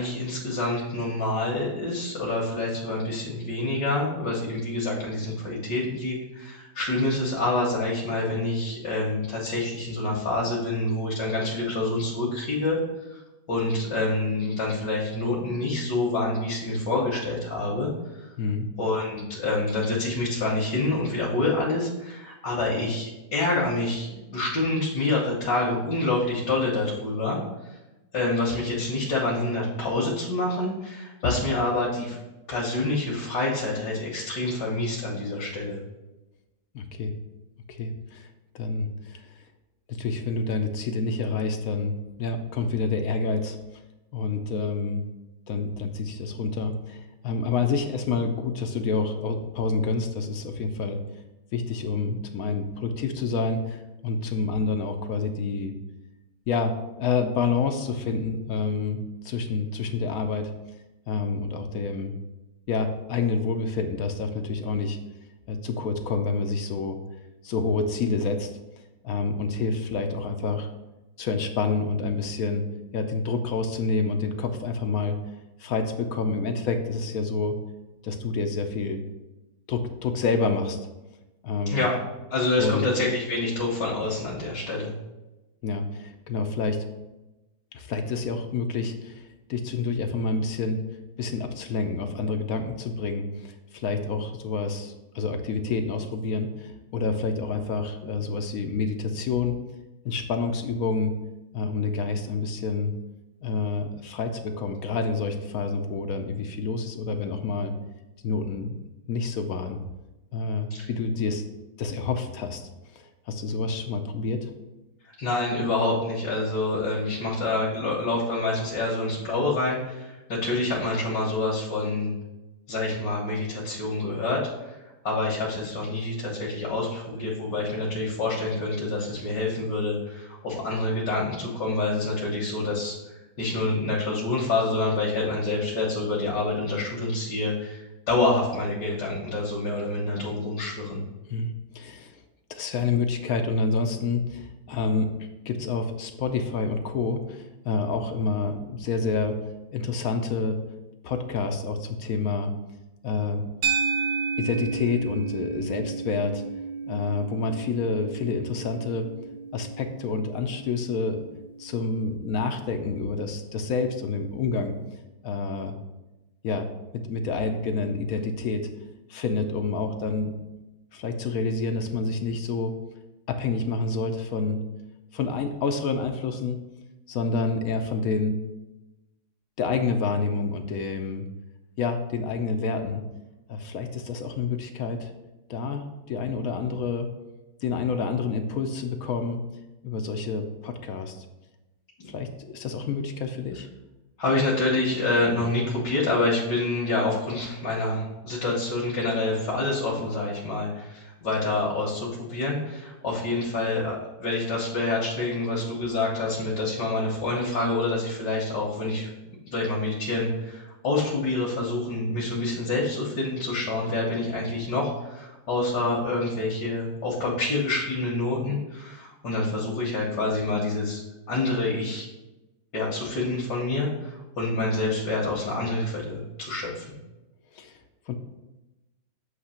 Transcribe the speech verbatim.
insgesamt normal ist oder vielleicht sogar 'n bisschen weniger, was eben, wie gesagt, an diesen Qualitäten liegt. Schlimm ist es aber, sage ich mal, wenn ich, ähm, tatsächlich in so 'ner Phase bin, wo ich dann ganz viele Klausuren zurückkriege und, ähm, dann vielleicht Noten nicht so waren, wie ich sie mir vorgestellt habe. Mhm. Und, ähm, dann setze ich mich zwar nicht hin und wiederhole alles, aber ich ärgere mich bestimmt mehrere Tage unglaublich dolle da drüber, ähm, was mich jetzt nicht daran hindert, Pause zu machen, was mir aber die f persönliche Freizeit halt extrem vermiest an dieser Stelle. Okay, okay. Dann natürlich, wenn du deine Ziele nicht erreichst, dann, ja, kommt wieder der Ehrgeiz und, ähm, dann dann zieht sich das runter. Ähm, aber an sich erst mal gut, dass du dir auch au Pausen gönnst. Das ist auf jeden Fall wichtig, um zum einen produktiv zu sein und zum anderen auch quasi die, ja, äh, Balance zu finden, ähm, zwischen zwischen der Arbeit, ähm, und auch dem, ja, eigenen Wohlbefinden. Das darf natürlich auch nicht, äh, zu kurz kommen, wenn man sich so so hohe Ziele setzt, ähm, und hilft vielleicht auch einfach zu entspannen und ein bisschen, ja, den Druck rauszunehmen und den Kopf einfach mal frei zu bekommen. Im Endeffekt ist es ja so, dass du dir sehr viel Druck Druck selber machst. Ja, Ähm, also es kommt und tatsächlich wenig Druck von außen an der Stelle. Ja, genau, vielleicht vielleicht ist es ja auch möglich, dich zwischendurch einfach mal 'n bisschen bisschen abzulenken, auf andere Gedanken zu bringen. Vielleicht auch so was also Aktivitäten ausprobieren oder vielleicht auch einfach, äh, so was wie Meditation, Entspannungsübungen, äh, um den Geist ein bisschen, äh, frei zu bekommen. Grade in solchen Phasen, wo dann irgendwie viel los ist oder wenn auch mal die Noten nicht so waren, äh, wie du dir's das erhofft hast. Hast du so was schon mal probiert? Nein, überhaupt nicht. Also, ähm, ich mache da lau laufe dann meistens eher so ins Blaue rein. Natürlich hat man schon mal so was von, sage ich mal, Meditation gehört, aber ich habe es jetzt noch nie tatsächlich ausprobiert, wobei ich mir natürlich vorstellen könnte, dass es mir helfen würde, auf andere Gedanken zu kommen, weil es ist natürlich so, dass nicht nur in der Klausurenphase, sondern weil ich halt meinen Selbstwert so über die Arbeit und das Studium ziehe, dauerhaft meine Gedanken da so mehr oder minder drum rumschwirren. Mhm. Das wäre eine Möglichkeit und ansonsten, ähm, gibt's auf Spotify und Co. äh, auch immer sehr, sehr interessante Podcasts auch zum Thema, äh, Identität und, äh, Selbstwert, äh, wo man viele viele interessante Aspekte und Anstöße zum Nachdenken über das das Selbst und den Umgang, äh, ja, mit mit der eigenen Identität findet, um auch dann vielleicht zu realisieren, dass man sich nicht so abhängig machen sollte von von ein äußeren Einflüssen, sondern eher von den der eigenen Wahrnehmung und dem ja, den eigenen Werten. Äh, vielleicht ist das auch 'ne Möglichkeit, da die eine oder andere den einen oder anderen Impuls zu bekommen über solche Podcasts. Vielleicht ist das auch 'ne Möglichkeit für dich? Habe ich natürlich, äh, noch nie probiert, aber ich bin ja aufgrund meiner Situation generell für alles offen, sage ich mal, weiter auszuprobieren. Auf jeden Fall, äh, werde ich das beherzigen, was du gesagt hast, mit dass ich mal meine Freundin frage oder dass ich vielleicht auch, wenn ich, sage ich mal, meditieren ausprobiere, versuchen, mich so 'n bisschen selbst zu finden, zu schauen: „Wer bin ich eigentlich noch außer irgendwelche auf Papier geschriebenen Noten?“ Und dann versuche ich halt quasi mal dieses andere Ich, ja, zu finden von mir und meinen Selbstwert aus 'ner anderen Quelle zu schöpfen. Von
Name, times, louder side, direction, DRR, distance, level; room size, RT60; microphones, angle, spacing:
voice 1, 0.0-12.8 13.1-13.2 13.5-18.3 18.8-27.4 28.1-32.2 32.5-35.8 81.7-82.0 82.3-84.9 110.7-110.9 115.2-122.1 122.7-124.8 125.0-133.0 133.4-141.0 194.2-209.1 209.5-221.0 221.3-222.1 222.7-226.9, left 2 dB, 85° left, -5 dB, 1.9 m, -27 dB
voice 2, 36.7-37.1 37.7-38.3 38.5-39.3 39.9-43.6 44.1-45.0 45.5-51.0 51.5-55.7 56.5-60.5 61.1-62.1 62.7-65.0 65.5-67.0 67.4-68.5 69.0-70.7 71.2-72.6 72.9-75.2 75.6-77.6 78.0-79.0 79.7-80.8 81.4-81.9 82.6-82.9 85.6-86.8 87.7-90.8 91.2-99.6 100.0-101.1 101.5-102.9 103.4-107.7 108.2-109.8 110.3-111.4 111.8-114.5 141.3-142.2 142.5-145.1 145.5-149.4 149.7-150.6 151.0-152.5 153.0-153.4 154.4-156.4 156.9-159.1 159.5-161.2 161.6-164.7 165.2-165.8 166.4-166.7 166.9-168.7 169.1-170.3 170.9-172.8 173.3-174.6 175.1-176.6 177.1-178.4 179.6-181.3 181.8-183.0 183.5-185.1 185.5-187.1 187.6-189.4 189.8-191.2 192.1-193.7 227.5-227.8 228.1-228.2, left 4 dB, 70° left, 6 dB, 1.0 m, -28 dB
sound 1, 153.6-162.1, right 5 dB, 65° right, 1.4 m, -32 dB
8.0 x 2.8 x 5.6 m, 1.0 s
omnidirectional pair, 1.8 m